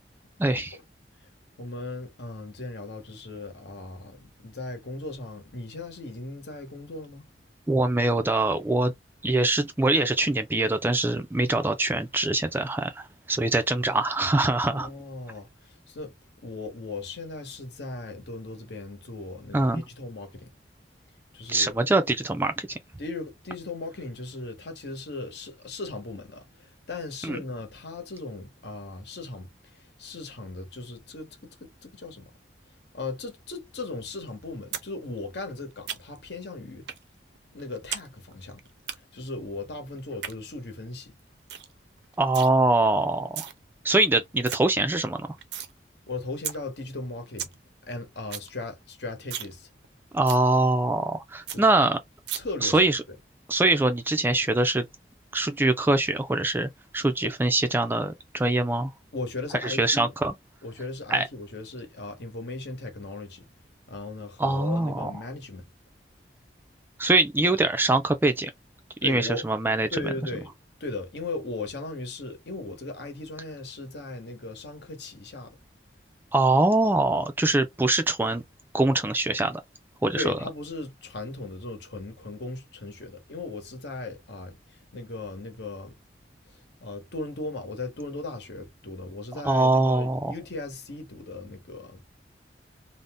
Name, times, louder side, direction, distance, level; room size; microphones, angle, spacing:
voice 1, 0.4-0.8 7.7-8.9 9.2-14.9 19.5-19.8 21.5-22.8 27.2-27.4 42.2-43.5 43.8-45.3 50.1-52.0 52.6-53.0 53.5-54.8 55.3-58.9 59.6-60.3 61.1-61.3 64.4-65.2 67.0-68.5 69.0-70.0 76.3-78.4 78.7-79.6 80.0-80.4 89.3-90.3, right 2 dB, 10° right, 0.3 m, -23 dB
voice 2, 1.6-7.3 14.7-15.5 15.9-16.1 16.4-20.5 21.3-21.8 23.0-29.5 30.0-32.3 32.9-36.9 37.5-38.6 39.1-41.1 46.1-47.5 47.9-49.7 51.5-51.7 52.4-52.8 57.2-57.3 59.1-60.1 60.6-63.5 63.9-65.6 69.0-69.4 69.9-70.5 70.8-75.6 80.1-84.6 84.9-85.9 86.8-92.0, left 2 dB, 75° left, 1.0 m, -37 dB
sound 1, 34.7-34.9 35.2-36.3 36.9-37.0 37.4-38.1 38.3-38.9 40.0-40.3 40.8-40.9 41.2-41.3 41.5-41.7 42.0-42.5 43.1-43.5 44.0-44.1 44.2-44.6 45.0-45.7 46.1-46.2 46.4-46.6 46.9-47.0 47.2-47.5 47.9-48.0 48.2-48.5 48.8-48.9 49.2-49.5 49.8-49.9 50.3-50.4 50.8-50.9 51.1-51.2 51.5-51.6 52.3-52.4, right 9 dB, 75° right, 0.6 m, -34 dB
2.6 x 2.0 x 3.5 m
head